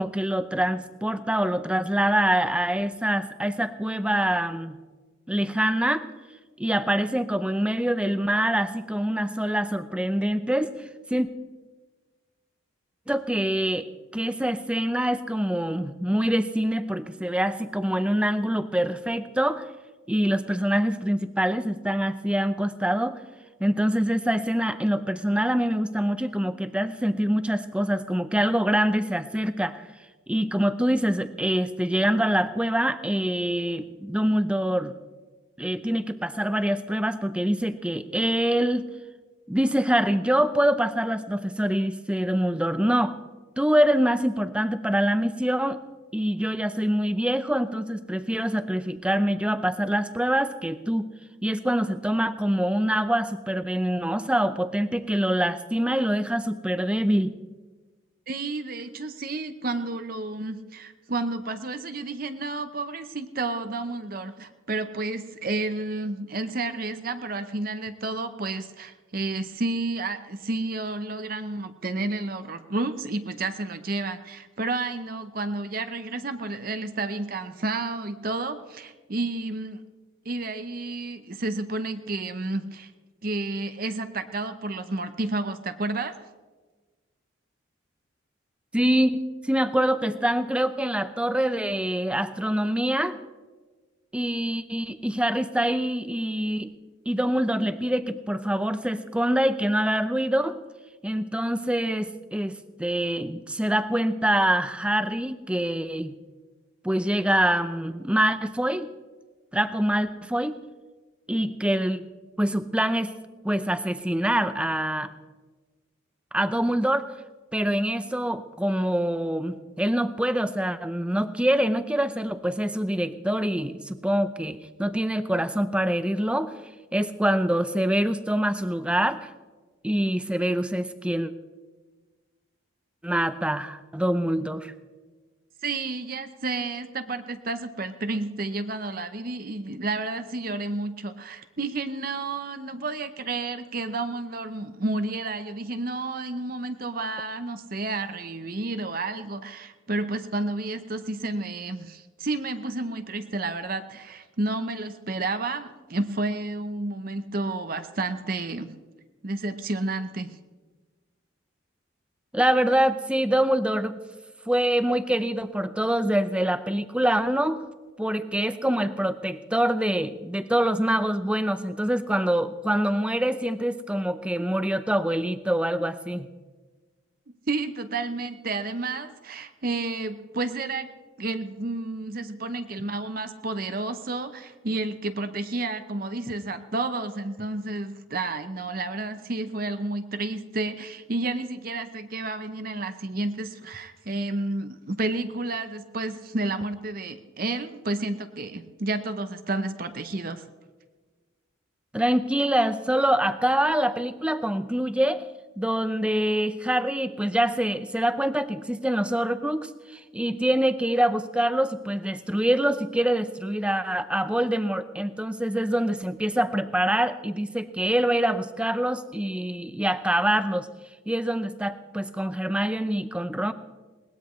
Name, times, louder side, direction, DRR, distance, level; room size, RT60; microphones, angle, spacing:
voice 1, 0.0-4.8 5.3-6.1 6.6-10.8 11.1-11.3 13.1-13.9 14.1-19.7 20.1-23.2 23.6-29.8 30.3-34.9 35.6-38.8 39.5-43.1 43.6-45.8 46.1-51.1 51.4-57.3 88.7-93.2 94.1-96.7 97.1-100.6 101.0-106.1 106.8-108.9 109.5-110.5 111.3-112.1 112.4-113.1 113.4-115.1 116.3-117.1 117.5-126.5 126.9-129.3 129.8-131.3 133.0-134.7 162.3-163.9 164.5-167.6 168.0-176.3 201.9-205.2 205.6-220.7 221.1-223.5, right 1 dB, 5° right, 11 dB, 0.5 m, -25 dB
voice 2, 58.3-79.8 80.2-82.9 83.2-86.1 135.6-158.7 159.2-160.4 177.5-180.9 181.2-200.4, right 2 dB, 45° right, 10 dB, 0.7 m, -31 dB
21.0 x 19.0 x 3.1 m, 1.3 s
head